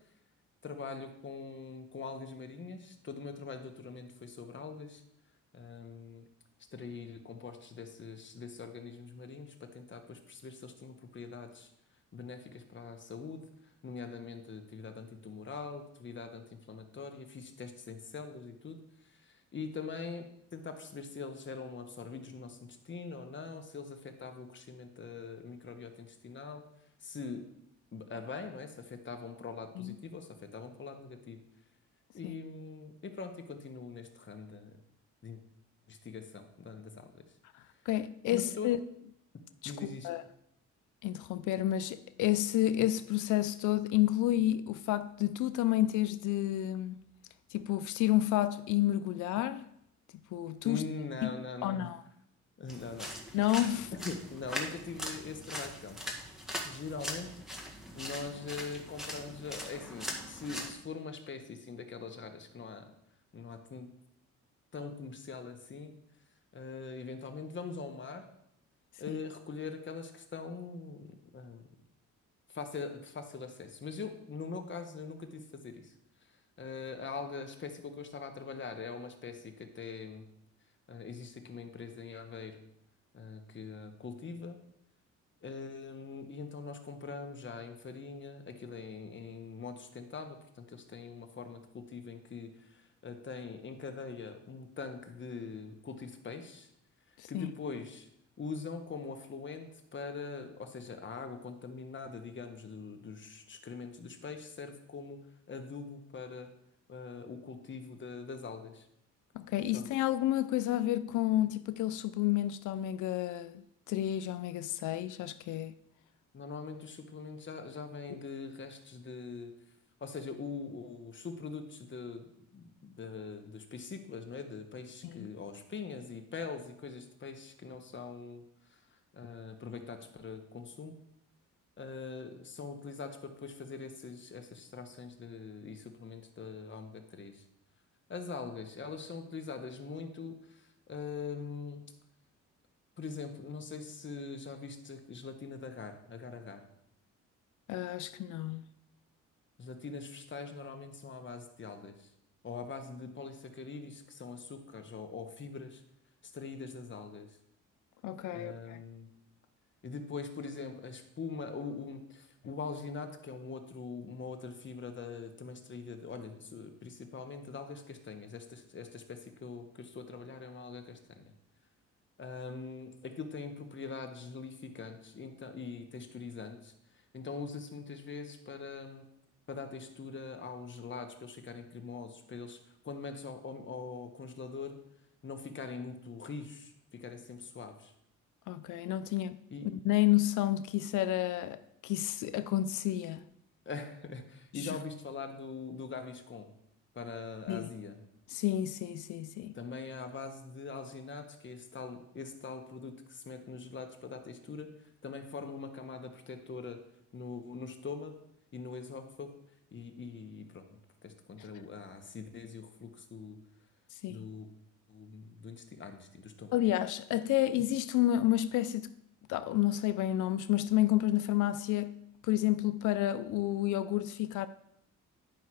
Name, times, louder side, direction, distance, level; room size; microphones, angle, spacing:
voice 1, 0.6-5.0 5.5-6.2 6.7-11.7 12.1-13.4 13.8-18.8 19.0-20.3 20.5-26.6 27.0-27.5 27.9-31.4 32.1-34.8 35.2-35.4 35.9-37.2 38.3-38.7 39.6-40.1 50.6-51.9 52.6-53.2 53.9-56.0 56.6-57.4 57.9-62.9 63.3-63.9 64.7-66.0 66.5-68.2 69.0-71.6 72.5-75.9 76.6-80.2 80.9-82.6 83.1-84.6 85.4-96.7 97.3-98.1 98.4-106.5 106.9-108.9 109.7-109.9 116.3-119.5 120.0-122.3 122.5-128.4 128.7-131.0 131.8-137.4 138.1-141.9 143.0-146.6 149.6-152.1 152.4-155.8 156.3-157.4 158.3-159.1 159.8-171.2 172.2-176.7 177.1-179.1 179.5-182.6 182.8-184.8 185.2-187.9 189.5-189.7 193.6-196.5 196.9-198.0 199.5-206.8 207.1-208.2 208.5-209.4 209.7-210.7 211.0-213.4 214.1-214.5 214.9-216.6, left 5 dB, 40° left, 1.3 m, -43 dB
voice 2, 37.9-38.8 39.6-39.7 40.0-40.2 41.0-47.0 47.5-49.6 50.3-50.8 51.2-51.3 51.6-52.0 53.3-53.9 97.2-97.5 109.3-115.7 125.0-125.1 147.7-148.6 158.0-158.8 188.5-189.4 189.8-193.2 194.6-194.7 197.5-197.7 198.3-199.5 214.0-214.3 216.5-218.9 219.3-221.9 222.2-224.5, left 14 dB, 80° left, 0.5 m, -30 dB
sound 1, 52.7-60.7, equal, ahead, 1.7 m, -41 dB
10.5 x 5.6 x 4.8 m
cardioid pair, 90°, 30 cm